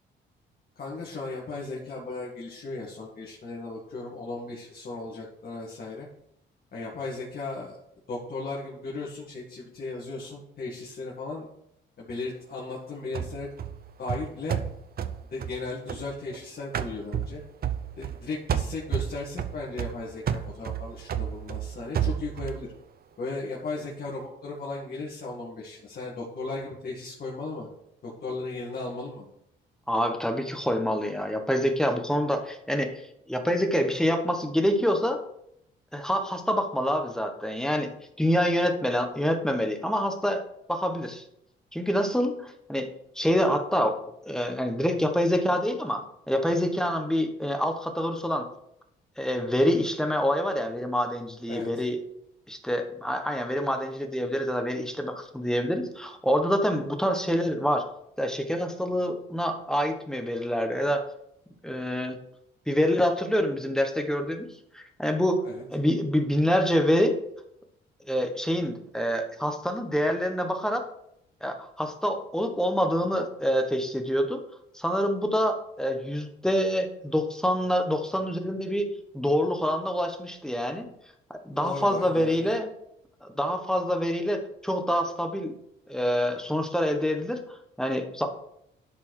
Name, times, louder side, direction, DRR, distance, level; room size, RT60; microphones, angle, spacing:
voice 1, 0.8-6.1 6.7-7.8 8.1-11.5 12.0-13.5 14.0-14.6 15.3-17.4 18.0-22.7 23.2-27.7 28.0-29.2 51.5-51.8 65.4-65.6 81.6-82.5, left 3 dB, 50° left, -3 dB, 2.0 m, -36 dB
sound 1, 13.1-16.4 16.7-18.2 18.5-22.6, right 9 dB, 50° right, 0.7 m, -31 dB
voice 2, 29.9-33.0 33.3-35.2 35.9-37.9 38.2-40.4 40.7-41.2 41.7-42.9 43.1-44.0 44.2-48.4 49.2-52.0 52.5-57.8 58.2-61.0 61.6-62.2 62.7-64.5 64.7-65.4 65.7-67.1 68.1-70.8 71.4-74.4 74.7-78.9 79.1-80.9 81.3-82.7 83.2-85.5 85.9-87.4 87.8-88.3, equal, 5° left, 5 dB, 1.2 m, -26 dB
11.0 x 4.4 x 4.8 m, 0.77 s
cardioid pair, 90°, 20 cm